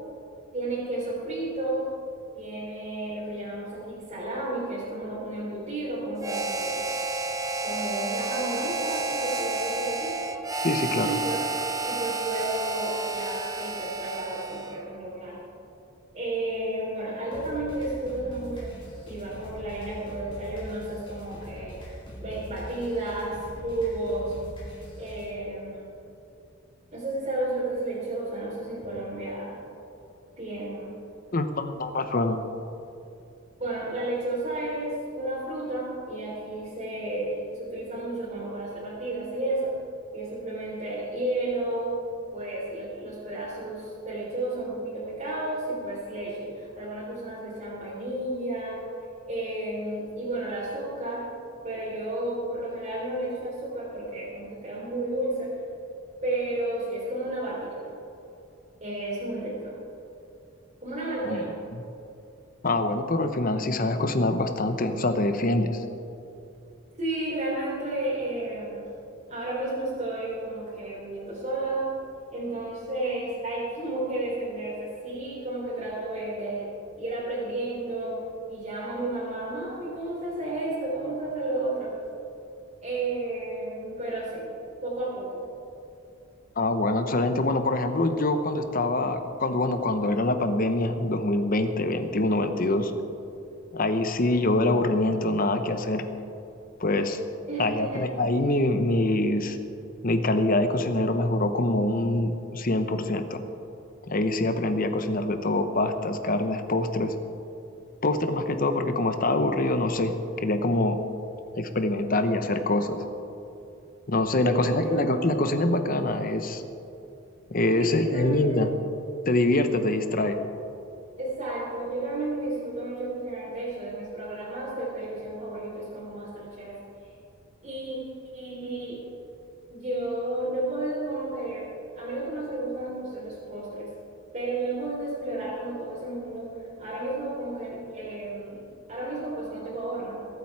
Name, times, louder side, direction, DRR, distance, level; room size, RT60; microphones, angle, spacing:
voice 1, 0.5-1.9 2.3-6.8 7.6-10.2 11.0-11.5 11.8-15.4 16.1-18.7 19.0-21.8 22.2-23.4 23.6-24.3 25.0-25.9 26.9-29.6 30.4-30.9 33.6-39.7 40.1-41.9 42.3-48.9 49.3-51.2 51.6-55.6 56.2-57.9 58.8-59.7 60.8-61.5 67.0-68.9 69.3-71.9 72.3-76.7 77.0-78.2 78.5-81.9 82.8-84.5 84.8-85.4 97.5-98.1 114.4-115.1 117.7-118.7 121.2-126.8 127.6-128.0 128.3-129.0 129.7-131.7 132.0-133.9 134.3-136.5 136.8-138.6 138.9-140.2, right 2 dB, 35° right, -7 dB, 3.4 m, -32 dB
Harmonica, 6.2-14.8, right 3 dB, 15° right, 0.6 m, -31 dB
voice 2, 10.6-11.1 31.3-32.4 61.2-61.5 62.6-65.8 86.6-92.9 93.7-96.1 96.8-97.2 97.6-99.6 100.0-103.4 104.1-107.1 108.0-110.1 110.4-111.0 111.6-113.0 114.1-116.6 117.5-118.7 119.3-120.4, left 2 dB, 45° left, 8 dB, 0.9 m, -25 dB
sound 1, 17.3-25.3, equal, 25° left, 4.0 m, -43 dB
22.0 x 8.8 x 4.8 m, 2.7 s
head